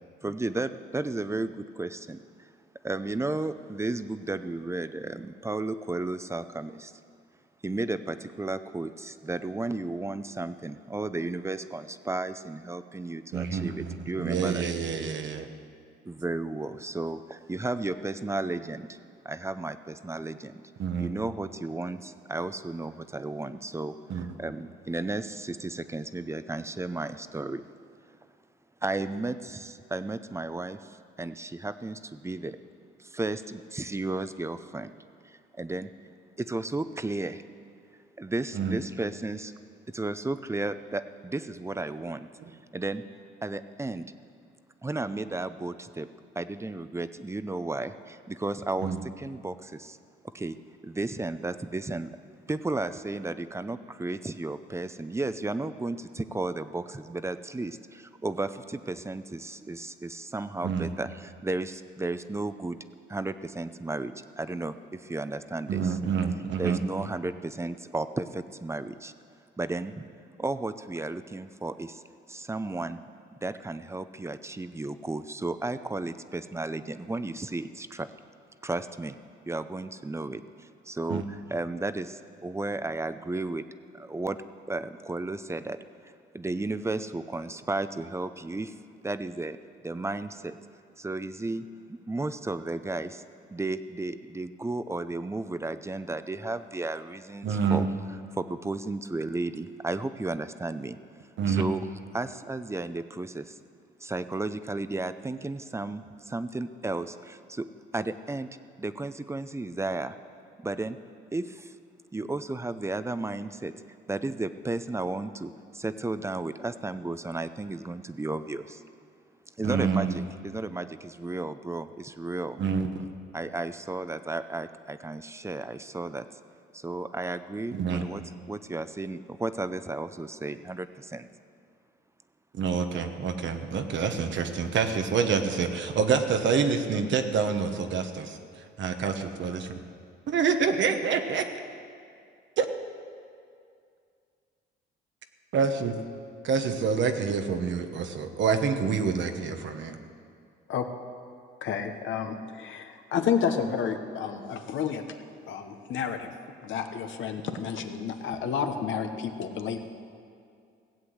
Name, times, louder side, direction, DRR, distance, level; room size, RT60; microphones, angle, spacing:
voice 1, 0.2-2.5 2.8-6.9 7.6-14.7 16.1-19.0 19.2-20.5 21.0-27.7 28.8-32.6 33.0-34.9 35.2-35.9 36.4-37.4 38.2-39.5 39.9-42.3 42.7-43.0 43.4-44.1 44.8-46.1 46.4-50.0 50.2-50.6 50.8-52.1 52.5-62.8 63.1-66.0 66.6-69.1 69.6-70.1 70.4-72.0 72.3-73.0 73.4-78.1 78.6-79.2 79.5-83.6 83.9-84.4 84.7-85.8 86.3-88.7 89.0-89.6 89.8-90.6 91.0-93.2 93.5-97.8 98.3-101.0 101.5-101.8 102.1-103.6 104.0-107.7 107.9-108.5 108.8-110.1 110.6-111.0 111.3-111.7 112.1-113.7 114.1-118.8 119.6-122.6 123.3-126.2 126.7-128.2 128.5-131.3, right 2 dB, 15° right, 12 dB, 0.6 m, -33 dB
voice 2, 13.3-15.5 20.8-21.1 24.1-24.3 38.5-38.8 48.8-49.0 60.6-60.9 65.7-66.8 81.1-81.2 97.4-97.8 101.4-101.6 119.6-120.2 122.6-123.0 127.7-128.0 132.6-138.4 138.8-139.1 139.4-139.6 140.3-141.4 142.6-142.7 145.5-145.9 146.4-150.0, right 6 dB, 70° right, 7 dB, 1.2 m, -27 dB
voice 3, 151.6-155.0 155.5-156.3 156.6-159.8, left 7 dB, 75° left, 6 dB, 1.1 m, -30 dB
17.0 x 8.1 x 7.9 m, 2.3 s
cardioid pair, 90°, 20 cm